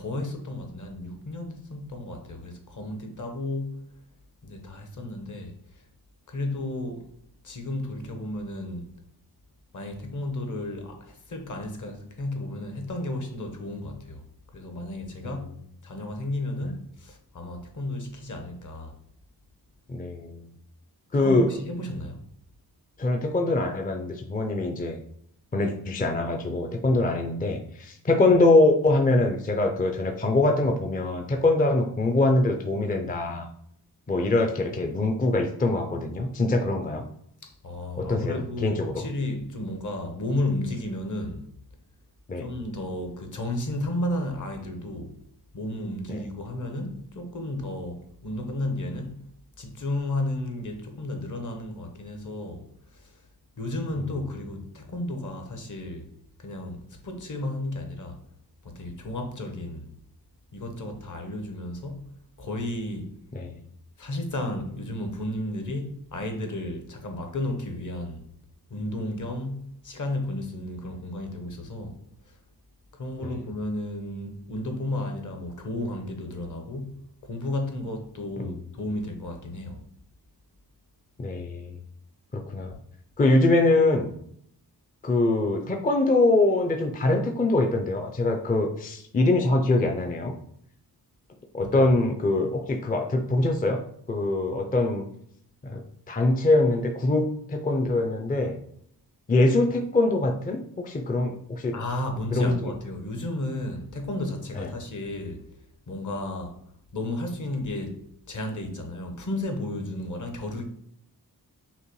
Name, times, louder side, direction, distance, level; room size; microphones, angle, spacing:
voice 1, 0.0-3.9 4.4-5.5 6.3-7.0 7.4-8.9 9.7-14.2 14.5-15.5 15.8-19.0 21.1-22.2 37.4-41.4 42.4-45.1 45.5-49.2 49.6-53.1 53.6-56.1 56.4-58.2 58.6-59.9 60.5-62.1 62.4-63.2 64.0-68.2 68.7-72.0 72.3-72.4 72.9-79.8 91.6-91.7 101.7-105.5 105.9-106.6 106.9-110.6, left 1 dB, 50° left, 0.9 m, -33 dB
voice 2, 19.9-20.4 21.1-21.5 23.0-25.0 25.5-33.5 34.1-37.0 38.0-39.1 42.3-42.5 46.1-46.2 63.4-63.6 73.2-73.3 81.2-81.8 82.3-82.7 83.2-84.1 85.0-90.3 91.5-93.8 94.1-95.1 95.6-98.6 99.3-101.7 102.3-102.6 104.5-104.7, left 2 dB, 20° left, 0.4 m, -23 dB
5.6 x 2.1 x 3.0 m
cardioid pair, 75°, 40 cm